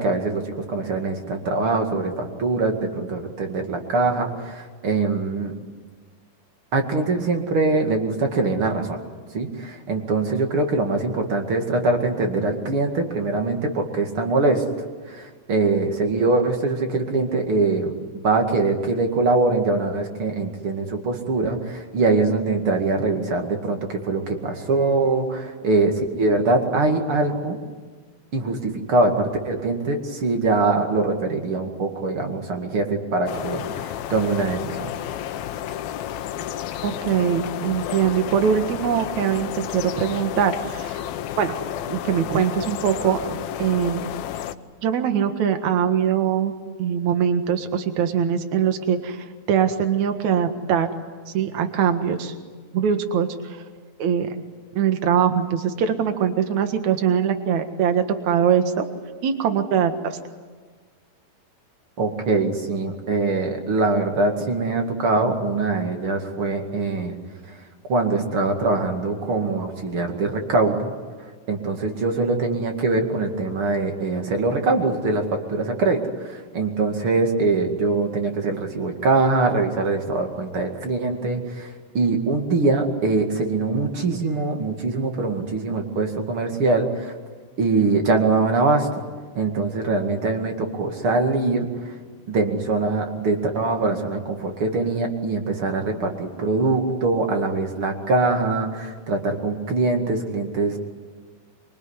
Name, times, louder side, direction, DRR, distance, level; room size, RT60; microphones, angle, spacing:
voice 1, 0.0-5.5 6.7-9.0 9.3-14.6 15.0-27.6 28.3-34.9 62.0-67.2 67.5-67.6 67.9-70.9 71.2-87.1 87.6-89.0 89.4-92.0 92.3-100.8, right 3 dB, 40° right, 4 dB, 2.7 m, -23 dB
sound 1, 33.3-44.5, left 11 dB, 90° left, 2.8 m, -31 dB
voice 2, 36.8-41.0 41.4-41.5 41.9-43.2 43.6-44.1 44.8-46.5 46.8-50.9 51.3-52.3 52.7-53.6 54.0-54.4 54.8-58.8 59.2-60.1, right 8 dB, 60° right, 7 dB, 2.8 m, -22 dB
24.5 x 24.0 x 9.8 m, 1.5 s
omnidirectional pair, 4.1 m